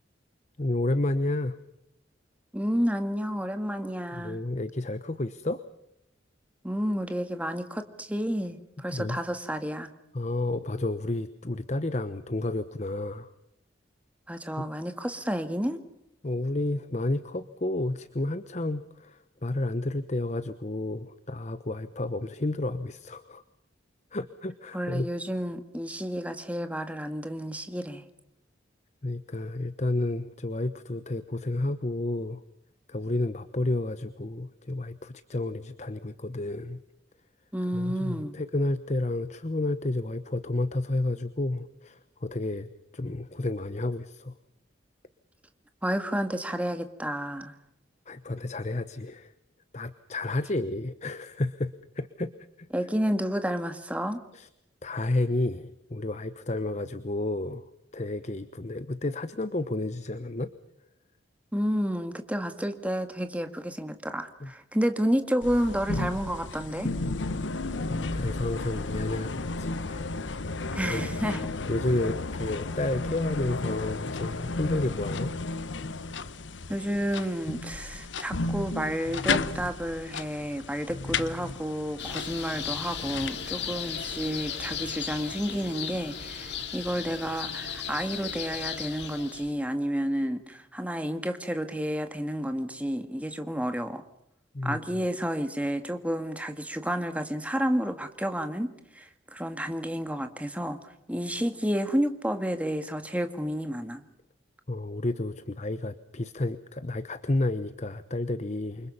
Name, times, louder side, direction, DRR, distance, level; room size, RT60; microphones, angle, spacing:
voice 1, 0.6-1.6 4.2-5.6 8.9-9.2 10.1-13.3 14.6-14.7 16.2-23.4 24.1-25.1 29.0-32.4 32.9-36.8 37.7-44.3 48.1-49.3 49.7-52.7 54.3-54.5 54.8-60.5 64.4-64.5 67.9-70.1 70.9-71.0 71.7-75.3 94.5-95.0 104.7-108.9, left 2 dB, 40° left, 12 dB, 1.0 m, -31 dB
voice 2, 2.5-4.4 6.6-9.9 14.3-15.8 24.7-28.1 37.5-38.4 45.8-47.5 52.7-54.2 61.5-66.9 70.7-71.4 76.7-94.0 94.6-100.8 101.1-104.0, equal, 10° right, 8 dB, 1.9 m, -30 dB
sound 1, 65.4-83.3, left 3 dB, 85° left, 1.1 m, -33 dB
sound 2, 82.0-89.5, left 7 dB, 65° left, 3.0 m, -36 dB
28.5 x 25.0 x 5.6 m, 0.77 s
head